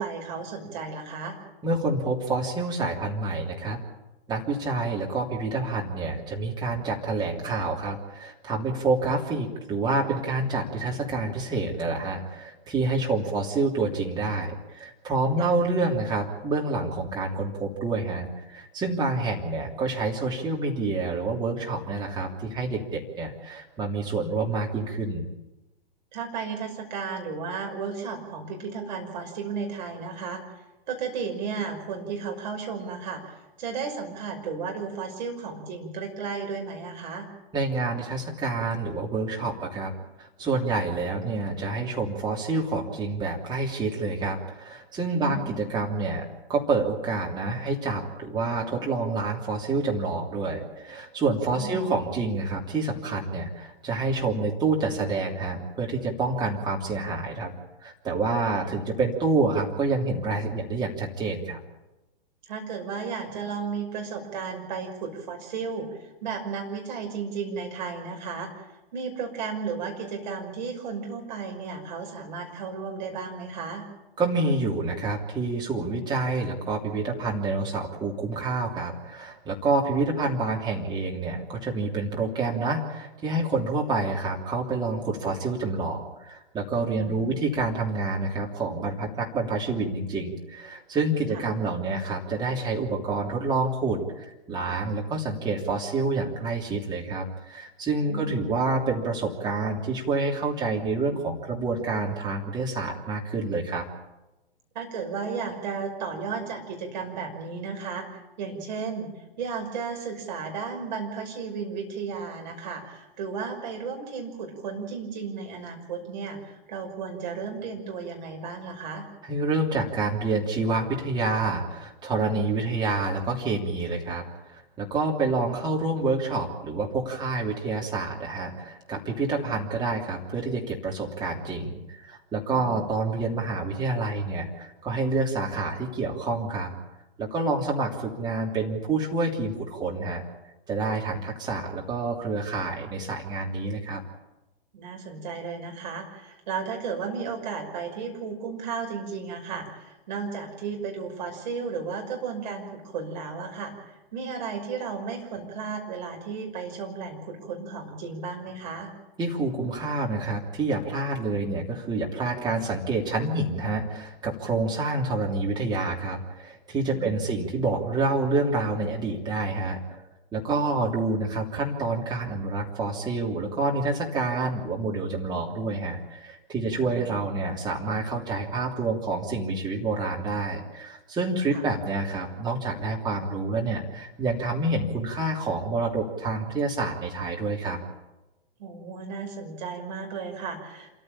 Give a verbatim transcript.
ใครเขาสนใจล่ะคะเมื่อคนพบฟอสซิลสายพันธุ์ใหม่นะครับนักวิจัยแล้วก็พิพิธภัณฑ์เนี่ยจะมีการจัดแถลงข่าวครับทำเป็นโฟกราฟิกหรือว่าเป็นการจัดนิทรรศการพิเศษนี่แหละฮะที่ให้ชมฟอสซิลตัวจริงได้พร้อมเล่าเรื่องนะครับเบื้องหลังของการค้นพบด้วยฮะซึ่งบางแห่งเนี่ยก็ใช้โซเชียลมีเดียหรือว่าเวิร์กช็อปนี่แหละครับที่ให้เด็กๆเนี่ยมามีส่วนร่วมมากยิ่งขึ้น ถ้าไปนิทรรศการหรือว่าเวิร์กช็อปของพิพิธภัณฑ์ฟอสซิลในไทยนะคะปกติเนี่ยคนที่เขาเข้าชมมาค่ะจะได้สัมผัสหรือว่าดูฟอสซิลของจริงใกล้ๆด้วยไหมอะคะในงานนิทรรศการหรือว่าเวิร์กช็อปอะครับส่วนใหญ่แล้วเนี่ยจะให้ชมฟอสซิลของจริงแบบใกล้ชิดเลยครับซึ่งบางกิจกรรมเนี่ยก็เปิดโอกาสนะให้จับหรือว่าทดลองล้างฟอสซิลจำลองด้วยส่วนฟอสซิลของจริงนะครับที่สำคัญเนี่ยจะให้ชมในตู้จัดแสดงฮะเพื่อที่จะป้องกันความเสียหายครับแต่ว่าถึงจะเป็นตู้อะครับก็ยังเห็นรายละเอียดได้อย่างชัดเจนครับ ถ้าเกิดว่าอยากจะลองมีประสบการณ์ไปขุดฟอสซิลแบบนักวิจัยจริงๆในไทยนะคะมีโปรแกรมหรือว่ากิจกรรมที่คนทั่วไปเนี่ยเขาสามารถเข้าร่วมได้บ้างไหมคะก็มีอยู่นะครับที่ศูนย์วิจัยแล้วก็พิพิธภัณฑ์ไดโนเสาร์ภูคุ้มข้าวครับแล้วก็พิพิธภัณฑ์บางแห่งเองเนี่ยก็จะมีเป็นโปรแกรมนะที่ให้คนทั่วไปอะครับเขาไปลองขุดฟอสซิลจำลองแล้วก็เรียนรู้วิธีการทำงานนะครับของบรรพนักบรรพชีวิตจริงๆซึ่งกิจกรรมค่ะเหล่านี้ครับจะได้ใช้อุปกรณ์ทดลองขุดล้างแล้วก็สังเกตฟอสซิลอย่างใกล้ชิดเลยครับซึ่งอืก็ถือม ว่าเป็นประสบการณ์ที่ช่วยให้เข้าใจในเรื่องของกระบวนการทางวิทยาศาสตร์มากขึ้นเลยครับ ถ้าเกิดว่าอยากจะต่อยอดจากกิจกรรมแบบนี้นะคะ อย่างเช่นอยากจะศึกษาด้านบรรพชีวินวิทยานะคะ หรือว่าไปร่วมทีมขุดค้นจริงๆในอนาคตเนี่ยเราควรจะเริ่มเตรียมตัวยังไงบ้างล่ะคะให้เริ่มจากการเรียนชีววิทยาธรณีวิทยาแล้วก็เคมีเลยครับแล้วก็ไปลองเข้าร่วมเวิร์กช็อปหรือว่าพวกค่ายวิทยาศาสตร์นะฮะกับพิพิธภัณฑ์ก็ได้ครับเพื่อที่จะเก็บประสบการณ์จริงแล้วก็ตอนเรียนมหาวิทยาลัยเนี่ยก็ให้เลือกสาขาที่เกี่ยวข้องครับแล้วก็ลองสมัครฝึกงานเป็นผู้ช่วยทีมขุดค้นฮะจะได้ทั้งทักษะแล้วก็เครือข่ายในสายงานนี้เลยครับ น่าสนใจเลยนะคะแล้วถ้าเกิดว่ามีโอกาสไปที่ภูกุ้มข้าวจริงๆอะค่ะนอกจากที่ไปดูฟอสซิลหรือว่ากระบวนการขุดค้นแล้วอะค่ะมีอะไรที่เราไม่ควรพลาดเวลาที่ไปชมแหล่งขุดค้นของจริงบ้างไหมคะที่ภูคุ้มข้าวนะครับที่อย่าพลาดเลยเนี่ยก็คืออย่าพลาดการสังเกตชั้นหินฮะกับโครงสร้างธรณีวิทยาครับที่จะเป็นสิ่งที่บอกเล่าเรื่องราวในอดีตได้ฮะแล้วก็ดูนะครับขั้นตอนการอนุรักษ์ฟอสซิลแล้วก็นิทรรศการหรือว่าโมเดลจำลองด้วยฮะที่จะช่วยให้เราเนี่ยสามารถเข้าใจภาพรวมของสิ่งมีชีวิตโบราณได้ซึ่งทริปแบบค่ะ เนี้ยครับนอกจากได้ความรู้แล้วเนี่ยยังทำให้เห็นคุณค่าของมรดกทางวิทยาศาสตร์ในไทยด้วยครับ โอ้โฮน่าสนใจมากเลยค่ะ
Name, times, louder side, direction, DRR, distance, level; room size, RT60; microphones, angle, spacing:
voice 1, 0.0-1.4 15.4-15.5 26.1-30.4 30.9-37.3 45.2-45.6 51.5-51.9 62.4-65.9 66.2-68.5 68.9-73.8 87.0-87.4 91.3-91.4 98.1-98.4 104.7-108.1 108.4-109.1 109.4-119.1 132.5-132.9 144.7-158.9 166.9-167.3 176.7-177.2 181.5-181.6 188.6-190.9, right 5 dB, 50° right, 2 dB, 5.8 m, -34 dB
voice 2, 1.6-3.8 4.3-25.3 37.5-39.9 40.2-57.5 57.8-61.6 74.2-103.8 119.3-131.8 132.1-136.7 137.2-140.2 140.7-144.0 159.2-170.0 170.3-187.8, right 3 dB, 15° right, -1 dB, 3.2 m, -28 dB
27.0 x 14.5 x 8.8 m, 1.0 s
figure-of-eight pair, 120°, 30 cm